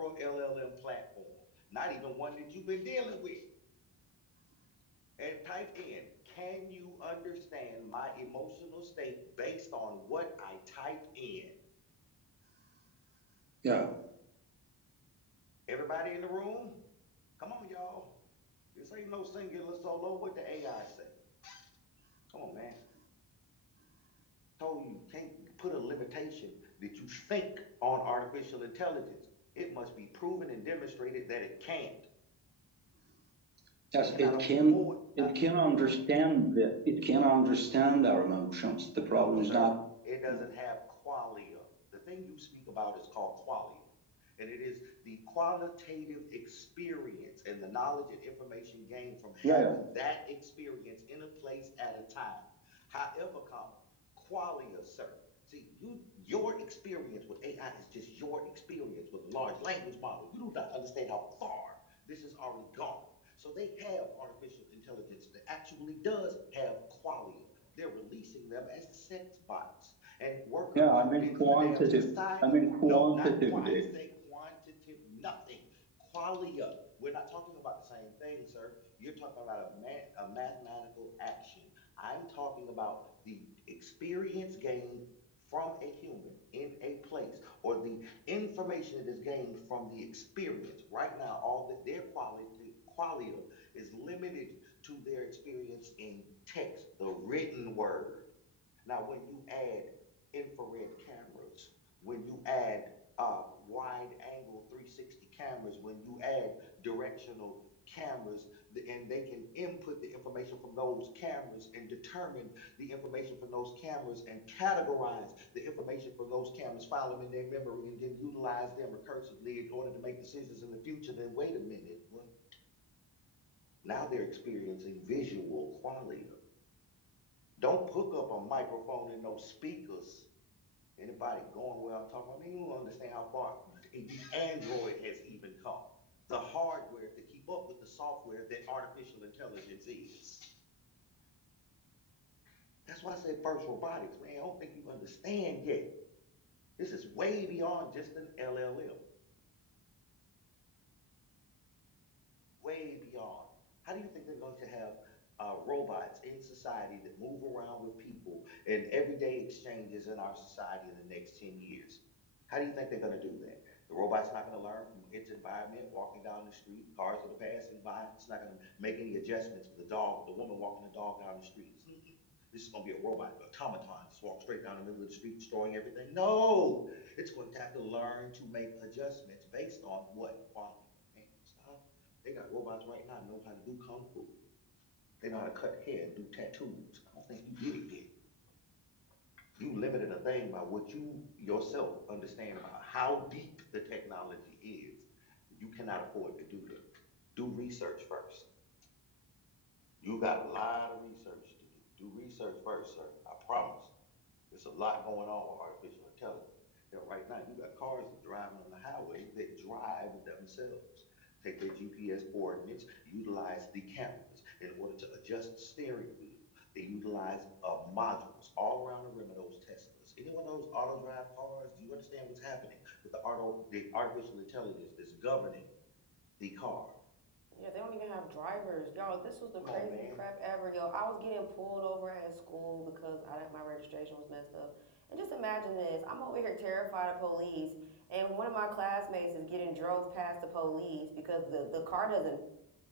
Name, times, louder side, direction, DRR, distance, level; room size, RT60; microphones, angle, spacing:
voice 1, 0.0-1.4 1.7-3.4 5.2-11.5 15.7-16.7 17.4-18.1 18.7-21.1 21.4-21.7 22.3-22.8 24.6-26.5 26.8-29.2 29.6-31.9 34.0-34.4 34.7-36.1 39.1-39.7 40.0-40.8 41.0-41.7 41.9-43.8 44.4-52.4 52.7-53.7 54.2-55.2 55.5-61.8 62.1-63.0 63.4-65.2 65.5-66.8 67.0-67.5 67.7-69.2 69.5-72.5 72.8-78.7 79.0-85.0 85.5-92.7 93.0-98.2 98.9-99.8 100.3-101.7 102.0-102.8 103.2-105.1 105.3-107.5 107.9-122.3 123.8-126.4 127.6-130.2 131.0-135.8 136.3-140.5 142.5-142.6 142.9-145.8 146.8-149.0 152.6-153.4 153.8-162.0 162.5-172.0 172.5-180.7 181.1-181.2 181.6-181.8 182.2-184.3 185.2-188.1 189.5-194.9 195.5-196.8 197.4-198.4 200.0-201.5 202.0-203.7 204.5-206.4 206.9-210.8 211.4-216.3 216.6-225.6 226.4-226.9 229.6-230.2, left 2 dB, 90° left, 6 dB, 0.6 m, -40 dB
voice 2, 13.6-14.0 33.9-34.8 35.2-39.8 40.3-40.4 49.4-49.7 70.8-72.1 72.4-73.8, right 4 dB, 25° right, 6 dB, 0.4 m, -28 dB
voice 3, 227.6-234.7 235.1-237.8 238.1-242.4, right 4 dB, 75° right, 5 dB, 0.6 m, -38 dB
5.1 x 2.0 x 2.3 m, 0.74 s
wide cardioid pair, 85°, 42 cm